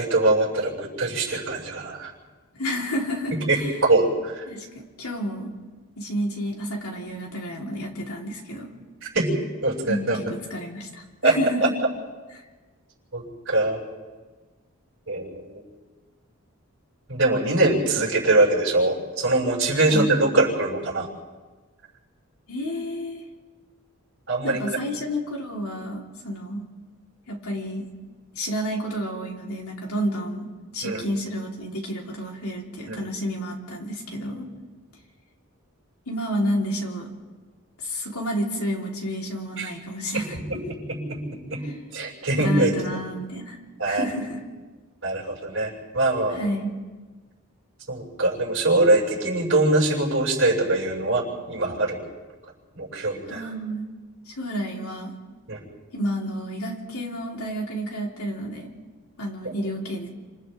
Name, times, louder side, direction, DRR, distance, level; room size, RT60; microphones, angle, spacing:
voice 1, 0.0-2.1 3.3-4.4 9.1-9.3 9.6-10.2 11.2-11.4 13.1-13.8 15.1-15.4 17.1-21.1 24.3-24.6 30.8-31.0 32.8-33.0 39.6-39.7 40.1-41.6 41.9-42.7 43.8-44.0 45.0-46.4 47.9-52.0 52.7-53.4 55.5-55.6, right 2 dB, 55° right, -3 dB, 6.2 m, -23 dB
voice 2, 2.5-3.7 4.5-5.5 6.0-8.7 9.9-11.7 19.7-20.1 22.5-23.2 24.4-26.7 27.3-27.9 28.3-30.5 30.7-34.5 36.0-37.1 37.8-40.4 42.4-43.6 43.8-44.4 46.3-46.7 53.3-53.9 54.3-55.1 55.9-58.7 59.2-60.1, equal, 90° left, -1 dB, 3.5 m, -30 dB
28.5 x 26.5 x 3.5 m, 1.3 s
head